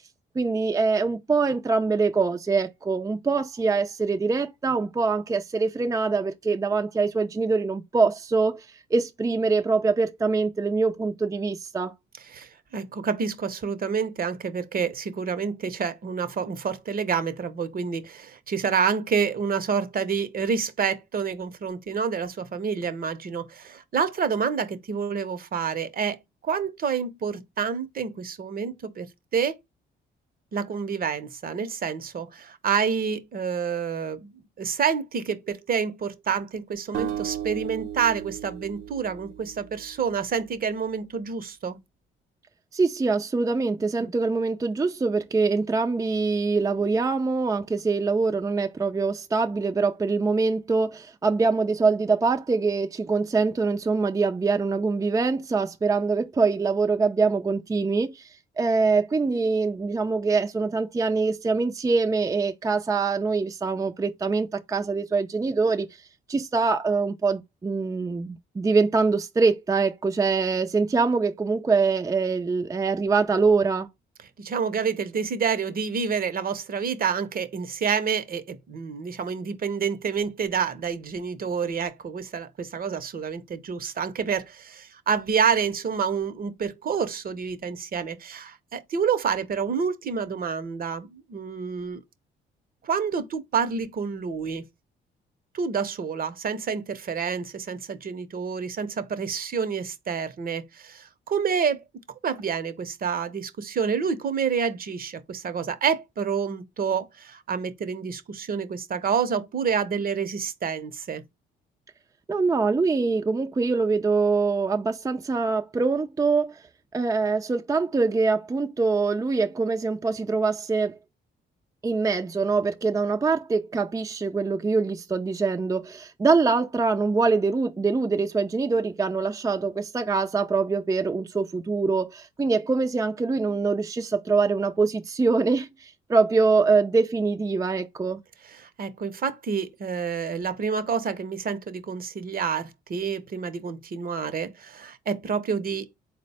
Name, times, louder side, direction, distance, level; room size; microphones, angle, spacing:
voice 1, 0.4-11.9 42.7-58.3 58.6-73.9 112.3-116.6 116.9-121.0 121.8-138.2, right 4 dB, 15° right, 0.4 m, -24 dB
voice 2, 12.3-29.1 29.3-29.5 30.5-34.3 34.6-41.8 44.0-44.1 74.4-92.0 92.8-94.6 95.5-101.8 102.2-111.2 138.4-145.9, right 6 dB, 45° right, 0.7 m, -28 dB
sound 1, 36.9-40.1, right 10 dB, 80° right, 0.8 m, -35 dB
4.1 x 2.1 x 4.0 m
cardioid pair, 90°, 20 cm